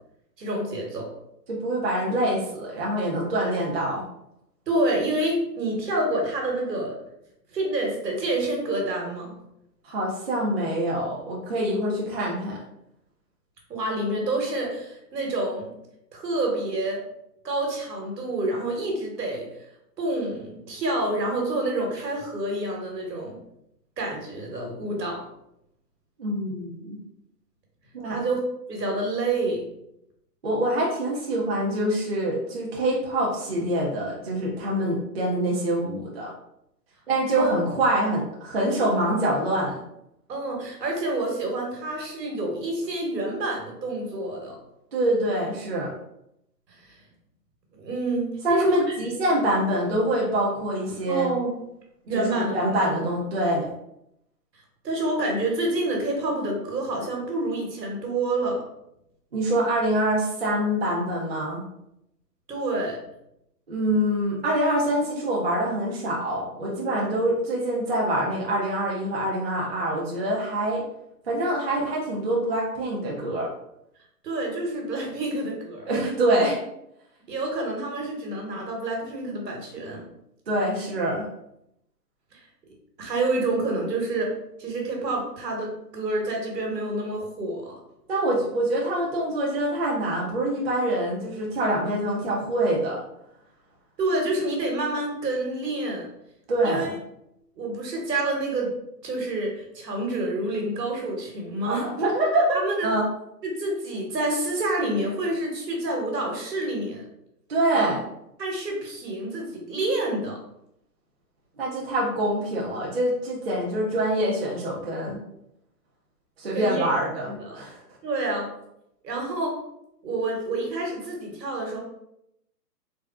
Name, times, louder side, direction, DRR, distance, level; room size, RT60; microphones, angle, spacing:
voice 1, 0.4-1.1 4.7-6.9 7.5-9.3 13.7-15.7 16.1-17.0 17.4-19.5 20.0-23.4 24.0-25.2 28.0-28.4 28.7-29.6 37.3-37.5 40.3-44.6 46.7-46.9 47.7-49.1 51.1-51.5 52.0-52.8 54.8-58.6 62.5-63.0 74.2-75.9 77.3-80.0 82.3-82.4 83.0-84.3 84.6-87.7 94.0-96.1 96.6-96.9 97.6-98.7 99.0-101.9 102.5-102.9 103.4-107.0 107.7-107.9 108.4-110.4 116.5-116.9 117.4-117.6 118.0-118.5 119.0-119.6 120.0-121.8, right 2 dB, 80° right, -1 dB, 1.2 m, -28 dB
voice 2, 1.5-4.0 9.8-12.6 26.2-27.0 27.9-28.2 30.4-36.3 37.1-39.7 44.9-45.9 48.4-51.3 52.1-53.7 59.3-61.6 63.7-70.8 71.2-73.5 75.9-76.6 80.5-81.3 88.1-93.0 96.5-96.9 101.6-103.0 107.5-108.0 111.6-115.2 116.4-117.8, right 1 dB, 40° right, -4 dB, 0.5 m, -25 dB
3.5 x 2.1 x 2.3 m, 0.80 s
hypercardioid pair, 165°, 49 cm